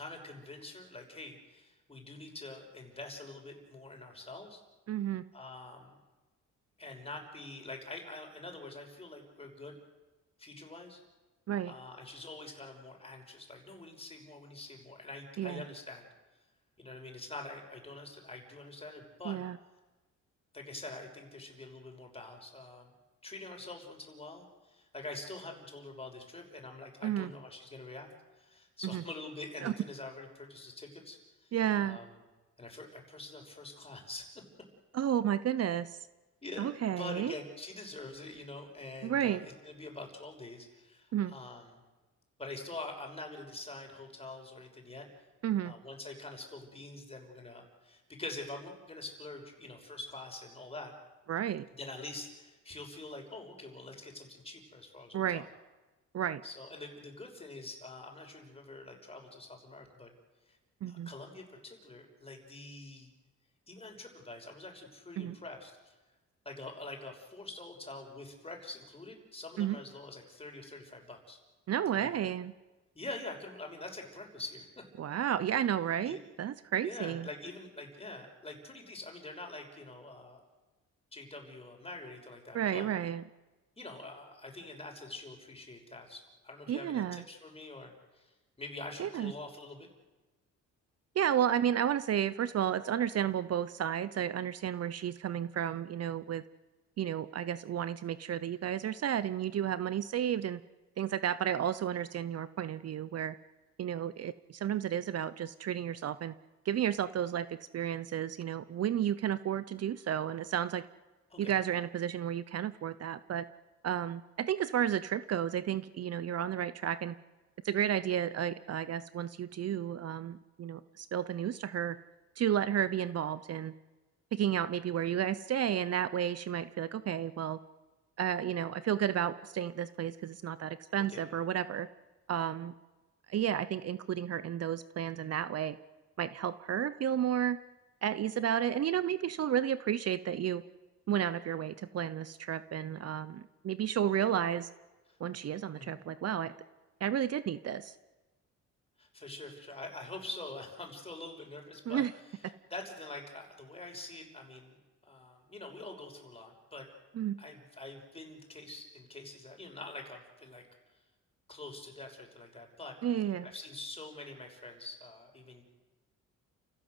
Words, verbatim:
kind of convince her, like, hey, we do need to invest a little bit more in ourselves, Mhm. um, and not be like I, I. In other words, I feel like we're good future wise, Right. uh, and she's always kind of more anxious. Like, no, we need to save more. We need to save more, and I I Yeah. understand. You know what I mean? It's not I, I don't understand. I do understand it, but Yeah. like I said, I think there should be a little bit more balance. Um, treating ourselves once in a while. Like I still haven't told her about this trip, and I'm like, I don't Mhm. know how she's gonna react. So I'm Mhm. a little bit. And the thing is, I already purchased the tickets, Yeah. um, and I fir- I purchased them first class. Oh my goodness. Yeah, but Okay. again, she deserves it, you know. And uh, Right. it's gonna be about twelve days. Mhm. Um, but I still, I- I'm not gonna decide hotels or anything yet. Mhm. Uh, once I kind of spill the beans, then we're gonna, because if I'm gonna splurge, you know, first class and all that, Right. then at least she'll feel like, oh, okay, well, let's get something cheaper as far as Right. hotel. Right. So, and the the good thing is, uh, I'm not sure if you've ever like traveled to South America, but uh, Mhm. Colombia in particular, like the even on TripAdvisor, I was actually pretty Mhm. impressed. Like a like a four star hotel with breakfast included, some of them are Mhm. as low as like thirty or thirty five bucks No to leave there. way. Yeah, yeah, I couldn't. I mean, that's like breakfast here. Wow. Yeah, I know, right? Yeah, That's yeah, crazy. like even like yeah, like pretty decent. I mean, they're not like you know uh, J W or Marriott or anything like that, Right, but right. you know, uh, I think in that sense she'll appreciate that. So I don't know if you have any Yeah. tips for me, or maybe I should Yeah. cool off a little bit. Yeah, well, I mean, I want to say, first of all, it's understandable both sides. I understand where she's coming from, you know, with, you know, I guess wanting to make sure that you guys are set and you do have money saved and things like that. But I also understand your point of view where, you know, it, sometimes it is about just treating yourself and giving yourself those life experiences, you know, when you can afford to do so. And it sounds like you Okay. guys are in a position where you can afford that. But um, I think as far as the trip goes, I think, you know, you're on the right track. And it's a great idea, I I guess, once you do, um, you know, spill the news to her, to let her be involved in picking out maybe where you guys stay, and that way she might feel like, "Okay, well, uh, you know, I feel good about staying at this place because it's not that expensive," Okay. or whatever. Um, yeah, I think including her in those plans in that way might help her feel more at ease about it, and, you know, maybe she'll really appreciate that you went out of your way to plan this trip, and, um, maybe she'll realize when she is on the Mhm. trip, like, "Wow, I I really did need this." For sure, for sure. I, I hope so. I'm still a little bit nervous, but that's the thing. Like uh, the way I see it, I mean, um, you know, we all go through a lot, but Mhm. I've I've been case in cases that you know, not like I've been like close to death or anything like that, but Yeah, yeah, yeah. I've seen so many of my friends, uh, even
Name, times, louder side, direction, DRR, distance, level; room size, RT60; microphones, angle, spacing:
voice 1, 0.0-4.6 5.3-6.0 6.8-9.8 10.4-11.0 11.6-16.1 16.8-19.4 20.5-22.9 23.2-32.1 32.6-34.3 36.4-41.8 42.4-45.1 45.6-50.9 51.8-55.5 56.4-60.1 60.5-60.6 60.9-63.1 63.7-65.9 66.4-71.4 71.9-72.2 72.9-74.8 76.1-76.2 76.8-80.4 81.1-82.9 83.8-89.9 111.3-111.6 131.1-131.2 145.1-145.2 145.7-146.0 149.0-152.0 152.7-154.8 155.1-156.9 157.4-160.6 161.5-163.0 163.4-165.6, left 2 dB, 20° left, 3 dB, 6.0 m, -45 dB
voice 2, 4.9-5.2 11.5-11.7 15.4-15.6 19.2-19.6 27.0-27.3 28.8-29.0 29.6-29.7 31.5-32.0 34.9-36.0 36.6-37.3 39.0-39.4 41.1-41.3 45.4-45.7 51.3-51.7 55.1-55.4 56.1-56.4 60.8-61.1 65.2-65.4 69.6-69.8 71.7-72.5 75.0-77.3 82.5-83.2 86.7-87.2 89.0-89.3 91.1-96.4 97.0-100.6 101.0-103.3 103.8-106.3 106.6-110.8 111.4-113.5 113.8-117.2 117.6-122.0 122.4-123.7 124.3-127.6 128.2-131.9 132.3-132.7 133.3-135.8 136.2-137.6 138.0-140.6 141.1-144.7 145.2-146.5 147.0-147.9 151.9-152.1 157.1-157.4 163.0-163.5, right 10 dB, 55° right, 15 dB, 0.8 m, -32 dB
30.0 x 16.0 x 8.1 m, 1.2 s
cardioid pair, 90°, 30 cm